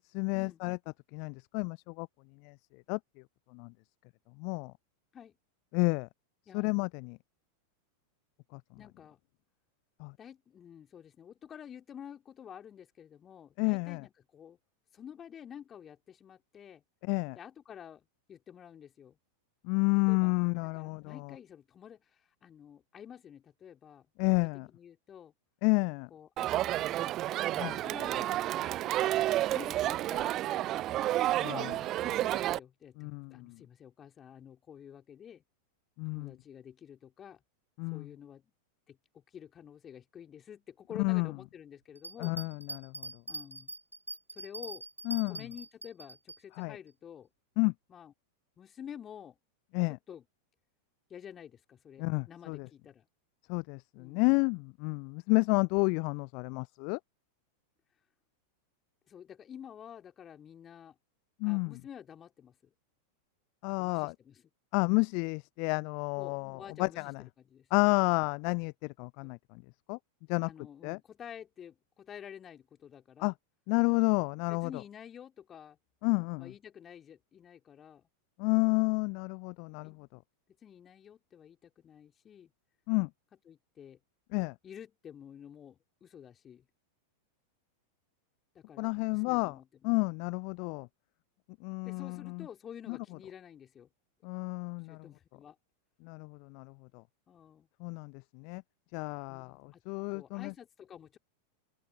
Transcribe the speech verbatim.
勧めさうん。れた時なんですか？今小学校にねん生だっていうことなんですけれども。はい。ええ、それいや。までにお母様になんか、はい。だいうん、そうですね、夫から言ってもらうことはあるんですけれども、ええええ。大体なんかこう、その場でなんかをやってしまって、えで、え。後から言ってもらうんですよ。うー例えば、ん、なるなんかほど。毎回そのともだあの、ありますよね。例えば、ええ。具体的に言うと、ええ。こう、あはい。あの、言うんですよ。で、うーたあの、すいん。ません、お母さん、あの、こういうわけで、友うん。達ができるとか、うん。そういうのは、で起きる可能性が低いんですってう心の中で思っん。てるんですけれども、ああ、なるほど。うん。それをうん。止めに例えば直接はい。入ると、うん。まあ、娘もええ。ちょっと嫌じゃないですか、それ、うん、生そうです。で聞いたら。そうですね。うん。うん、娘さんはどういう反応されます？そう、だから今は、だからみんな、あ、うん。娘は黙ってます。なんか無視しあてます。あ、あ、無視して、あもう、おの、おばあおちゃんが無視してるばあちゃんがな感じです。ああ、何言ってるか分かんないって感じですか？じゃなあの、うん、くって？答えて答えられないことだから。あ、なるほどなる別ほど。にいないよとか、ま、うんうん。言いたくないじゃいないからうーん、なるほどなるいほど。別にいないよっては言いたくないし、うん。かといって、ええ。いるってものも嘘だし。だからそこら辺娘は黙はってます。うん、なるほど。ううーで、そうするん、と、そういうのなるほど。が気に入らないんですよ。うーん、なる姑ほど。は。なるほどなるほど。ああ。そうなんですね。じゃうん、あ、おあと挨拶とかもちょ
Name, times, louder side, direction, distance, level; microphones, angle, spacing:
voice 1, 0.1-0.8 1.1-2.1 2.4-2.5 2.9-3.0 3.5-3.7 4.4-4.7 5.7-6.1 6.5-7.2 8.5-8.6 10.0-10.1 13.6-14.0 17.0-17.4 19.6-21.3 24.2-24.7 25.6-26.1 27.5-27.8 31.4-32.2 33.0-33.6 36.0-36.3 37.8-38.1 41.0-41.3 42.2-43.1 45.1-45.4 46.6-46.8 47.6-47.7 49.7-50.0 52.0-52.7 53.5-57.0 61.4-61.8 63.6-64.1 64.7-67.2 67.7-69.6 69.9-70.0 70.3-70.5 70.8-71.0 73.2-73.3 73.7-74.7 76.0-76.5 78.4-80.2 82.9-83.1 84.3-84.5 88.8-89.6 89.8-90.9 91.6-92.5 92.9-93.0 94.2-95.0 96.0-97.0 97.8-98.6 98.9-100.5, left 38 dB, 45° left, 0.3 m, -31 dB
voice 2, 8.8-9.2 10.2-14.6 14.9-16.8 17.3-19.2 20.0-20.3 20.6-24.1 24.4-25.3 26.1-27.1 27.8-31.0 32.0-35.4 36.1-37.4 37.9-38.5 38.9-42.3 43.3-43.7 44.3-44.8 45.2-47.3 47.9-48.1 48.6-49.4 50.1-50.2 51.1-53.1 54.0-54.4 59.1-61.0 61.4-62.7 63.7-64.4 66.2-67.0 67.4-67.7 69.2-69.4 70.4-73.3 74.5-75.8 76.4-78.1 79.8-80.0 80.6-82.5 83.5-84.0 84.6-86.7 88.5-89.7 91.8-93.9 94.9-95.6 97.3-97.7 99.3-99.4 99.7-99.8 100.1-101.2, left 9 dB, 25° left, 3.2 m, -50 dB
Crowd, 26.4-32.6, right 14 dB, 35° right, 0.4 m, -30 dB
sound 1, 42.0-46.4, right 2 dB, 85° right, 5.3 m, -43 dB
figure-of-eight pair, 90°, 0 cm